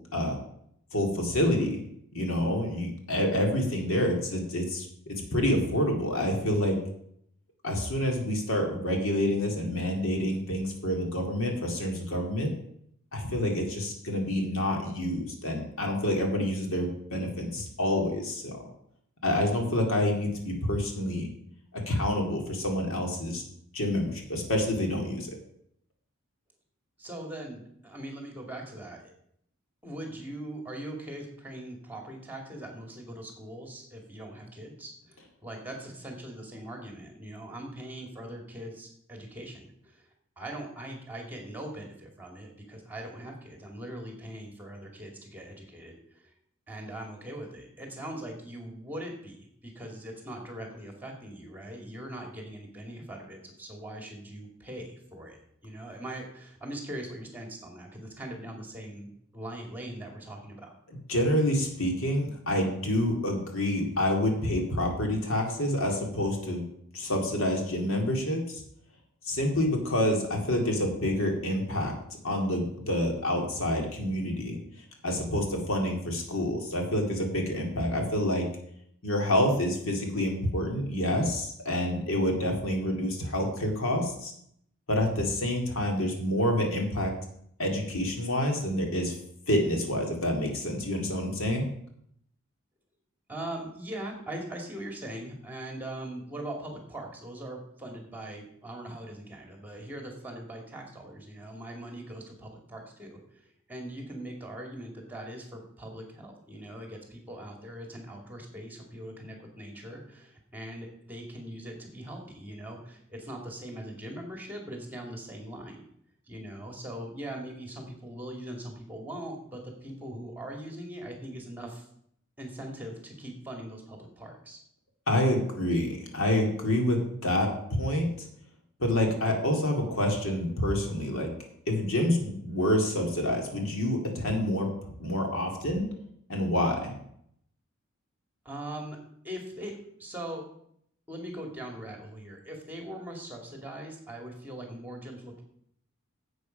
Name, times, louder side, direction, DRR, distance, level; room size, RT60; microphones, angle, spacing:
voice 1, 0.9-1.8 2.1-6.8 7.6-12.5 13.1-18.5 19.2-21.3 21.9-23.4 23.7-25.4 61.1-66.6 66.9-68.6 69.3-71.9 72.2-74.6 75.0-78.5 79.0-84.3 84.9-87.1 87.6-89.1 89.5-91.6 125.1-128.3 128.8-131.3 131.7-134.7 135.0-135.9 136.3-137.0, left 1 dB, 70° left, 1 dB, 2.3 m, -28 dB
voice 2, 27.0-29.1 29.8-40.1 40.4-46.3 46.7-60.7 93.3-115.8 116.3-121.8 122.4-124.6 138.4-139.0 139.2-140.4 141.1-145.4, right 1 dB, 10° right, 1 dB, 2.2 m, -41 dB
10.5 x 8.0 x 5.1 m, 0.70 s
head